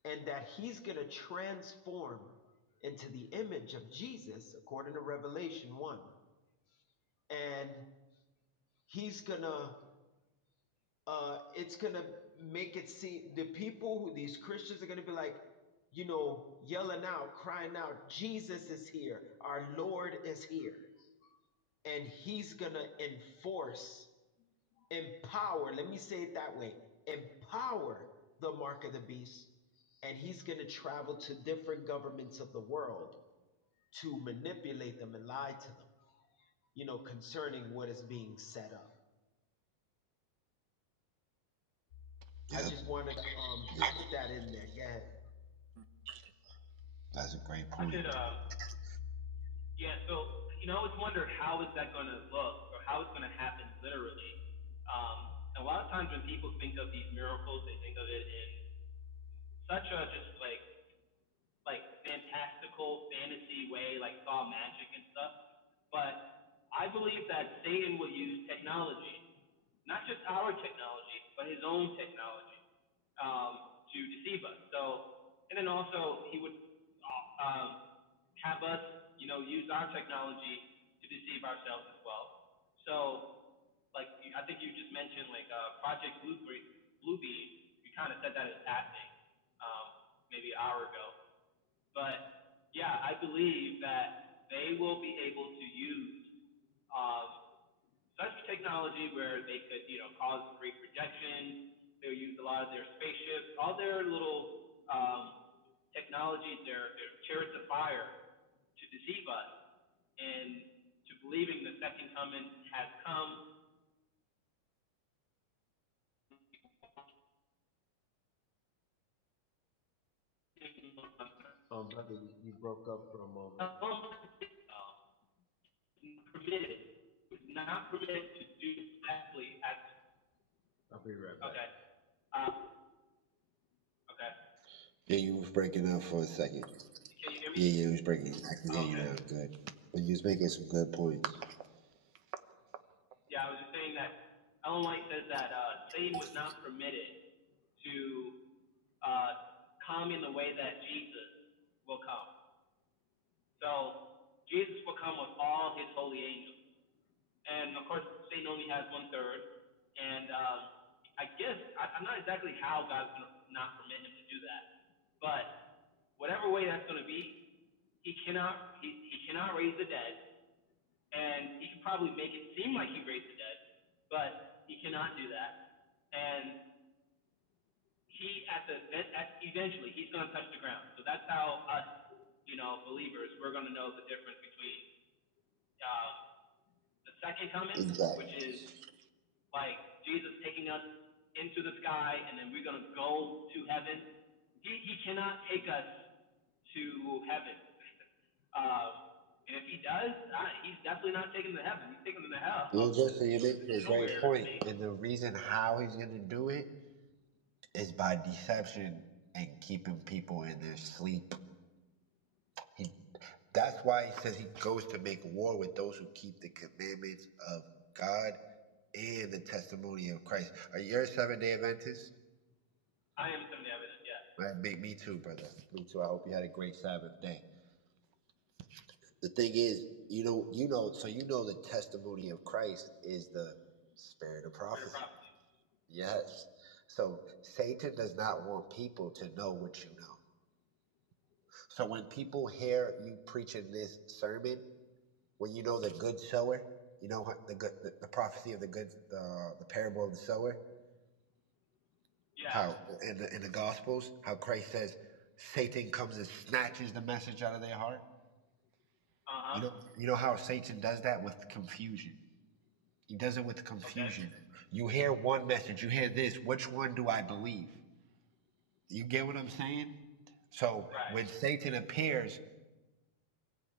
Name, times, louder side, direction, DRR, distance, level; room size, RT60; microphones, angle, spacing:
voice 1, 0.0-2.3 2.8-6.1 7.3-7.9 8.9-9.8 11.1-15.4 15.9-21.4 21.8-24.1 24.9-26.8 27.1-28.1 28.4-29.5 29.9-33.1 33.9-35.9 36.1-36.2 36.8-38.9 42.5-45.1 121.7-123.7 130.9-131.6, left 7 dB, 65° left, 7 dB, 2.2 m, -42 dB
sound 1, 41.9-60.3, left 7 dB, 35° left, 3.2 m, -47 dB
voice 2, 46.1-46.6 47.1-48.0 48.6-49.0 134.7-136.9 137.2-139.5 139.9-141.6 146.1-146.3 187.7-188.2 188.5-188.7 202.7-206.7 207.7-209.0 209.3-211.2 212.8-212.9 213.2-217.6 218.0-218.4 218.9-222.1 224.4-227.4 228.7-228.8 229.4-229.8 230.1-233.6 234.0-235.0 235.9-237.2 237.4-240.2 241.5-244.6 245.4-246.6 247.0-247.7 248.1-250.6 252.5-255.0 255.4-258.0 259.5-259.7 260.0-262.1 263.1-267.7 268.9-269.9 270.5-272.4, right 9 dB, 70° right, 11 dB, 2.4 m, -36 dB
voice 3, 47.8-48.4 49.8-50.3 50.6-54.3 54.9-55.3 55.5-58.6 59.7-60.6 61.7-65.3 65.9-66.2 66.7-69.2 69.9-72.6 73.2-73.6 73.9-75.0 75.5-76.5 77.0-77.7 78.4-78.9 79.2-80.6 81.1-82.3 82.8-83.2 83.9-86.6 87.0-87.5 87.9-89.1 89.6-89.9 90.3-91.1 92.0-92.2 92.7-94.1 94.5-96.2 96.9-97.4 98.2-101.6 102.0-104.5 104.9-105.3 105.9-108.1 108.8-109.5 110.2-110.6 111.1-113.4 117.0-117.1 120.6-121.5 123.6-124.2 124.7-124.9 126.0-126.8 127.4-128.3 128.6-129.8 131.4-131.7 132.3-132.5 134.2-134.3 137.2-137.6 138.7-139.1 143.3-144.1 144.6-147.1 147.8-148.3 149.0-149.3 149.8-151.3 151.9-152.3 153.6-153.9 154.5-156.5 157.4-159.4 160.0-160.7 161.2-164.6 165.2-165.5 166.2-167.3 168.0-170.1 171.1-173.6 174.1-174.3 174.7-175.5 176.1-176.5 178.1-181.9 182.5-184.8 185.8-186.2 187.1-187.8 188.3-188.6 189.5-189.8 190.0-190.9 191.3-194.0 194.6-196.1 196.7-197.5 197.8-197.9 198.5-199.0 199.5-202.9 203.8-204.6 223.2-224.2 234.7-235.3 252.4-252.6 259.3-259.6 263.9-264.1 270.9-271.1, left 7 dB, 90° left, 2 dB, 2.8 m, -40 dB
27.0 x 17.0 x 8.7 m, 1.1 s
omnidirectional pair, 3.7 m